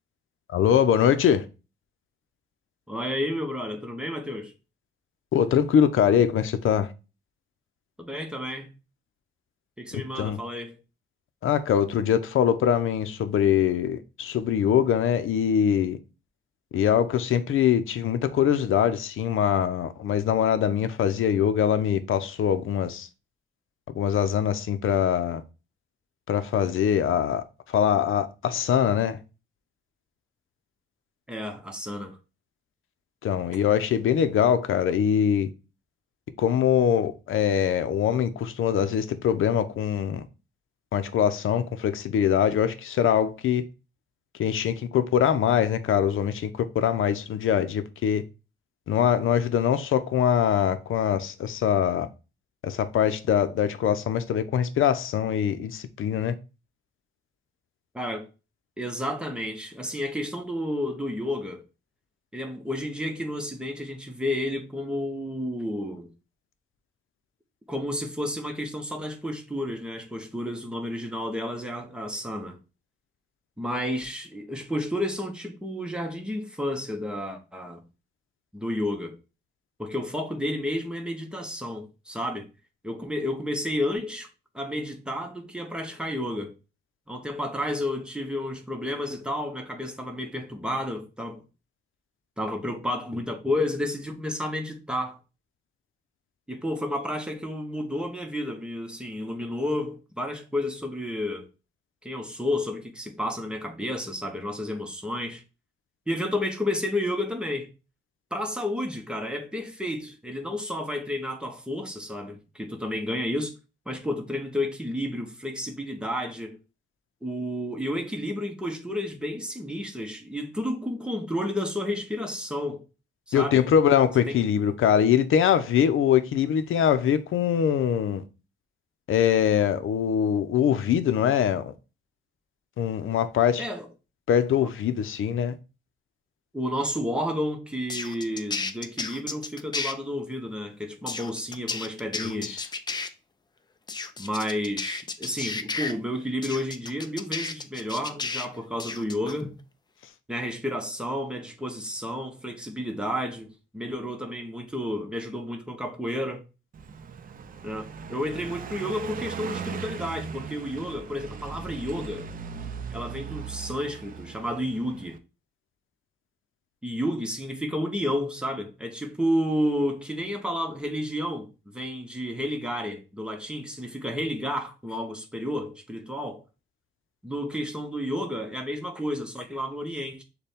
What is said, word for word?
Alô, boa noite. Olha aí, meu brother, tudo bem, Matheus? Pô, tranquilo, cara. E aí, como é que você tá? Tudo bem também. O que que você me manda? Então, Fala aí. ah, cara, outro dia tu falou pra mim sobre sobre yoga, né? E, e é algo que eu sempre tive muita curiosidade, assim, uma uma ex-namorada minha fazia yoga, ela me passou algumas algumas asanas assim pra para fazer a falar a asana, né? É, Asana. Então, e eu achei bem legal, cara. E E como é, o homem costuma, às vezes, ter problema com, com articulação, com flexibilidade, eu acho que isso era algo que, que a gente tinha que incorporar mais, né, cara? Os homens tinham que incorporar mais isso no dia a dia, porque não, a- não ajuda não só com, a, com as- essa, essa parte da, da articulação, mas também com respiração e, e disciplina, né? Cara, exatamente. Assim, a questão do, do yoga, ele é- hoje em dia aqui no Ocidente a gente vê ele como, como se fosse uma questão só das posturas, né? As posturas, o nome original delas é a- Asana. Mas as posturas são tipo o jardim de infância da, a- do yoga. Porque o foco dele mesmo é meditação, sabe? Eu, come, eu comecei antes a meditar do que a praticar yoga. Há um tempo atrás eu tive uns problemas e tal, minha cabeça estava meio perturbada, eu estava tava preocupado com muita coisa, e decidi começar a meditar. E, pô, foi uma prática que mudou a minha vida, me, assim, iluminou várias coisas sobre quem eu sou, sobre o que que se passa na minha cabeça, sabe? As nossas emoções. E eventualmente comecei no yoga também. Para a saúde, cara, é perfeito. Ele não só vai treinar a tua força, sabe? Que tu também ganha isso, mas, pô, tu treina o teu equilíbrio, flexibilidade, o... e o equilíbrio em posturas bem sinistras, e tudo com controle da sua respiração, Eu tenho sabe? problema com o Você tem que. equilíbrio, cara. E ele tem a ver, o equilíbrio ele tem a ver com é, o, o ouvido, não é? Um- uma parte É, perto do ouvido, assim, né? o nosso órgão que do equilíbrio fica do lado do ouvido, né? Que é tipo uma bolsinha com umas pedrinhas. Mas, assim, pô, o meu equilíbrio hoje em dia é mil vezes melhor já por causa do yoga. Minha respiração, minha disposição, flexibilidade. Melhorou também muito, me ajudou muito com a capoeira, né? Eu entrei muito pro yoga por questão de espiritualidade, porque o yoga, por exemplo, a palavra yoga, ela vem do sânscrito chamado yugi. E yugi significa união, sabe? É tipo que nem a palavra religião vem de religare, do latim, que significa religar com algo superior, espiritual. No questão do yoga é a mesma coisa, só que lá no Oriente.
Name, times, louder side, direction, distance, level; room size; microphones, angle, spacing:
voice 1, 0.5-1.4 5.3-6.9 10.2-10.4 11.4-16.0 16.7-23.1 24.0-25.4 26.3-27.4 27.7-29.2 33.2-35.5 36.4-40.2 40.9-43.6 44.4-48.2 48.9-52.1 52.6-56.3 123.3-128.2 129.1-131.7 132.8-133.6 134.3-135.5 142.2-142.6, left 9 dB, 85° left, 0.5 m, -23 dB
voice 2, 2.9-4.5 8.0-8.7 9.8-10.7 31.3-32.2 57.9-58.3 58.8-61.6 62.3-66.1 67.7-72.6 73.6-77.8 78.5-79.2 79.8-82.5 82.8-84.3 84.5-86.5 87.1-91.4 92.4-95.2 96.5-101.5 102.0-105.4 106.1-107.7 108.3-113.5 113.9-116.6 117.2-122.8 123.3-123.7 124.3-124.4 133.6-133.9 136.5-142.6 144.2-149.5 150.3-156.4 157.6-162.3 162.9-165.2 166.8-176.4 177.2-180.2, left 1 dB, 5° right, 0.8 m, -31 dB
sound 1, 137.9-139.9 141.1-143.1 143.9-145.9 146.4-148.5 148.8-149.3, left 4 dB, 20° left, 0.4 m, -32 dB
Car passing by, 156.7-165.2, right 6 dB, 45° right, 0.4 m, -38 dB
6.6 x 2.2 x 3.5 m
wide cardioid pair, 150°, 20 cm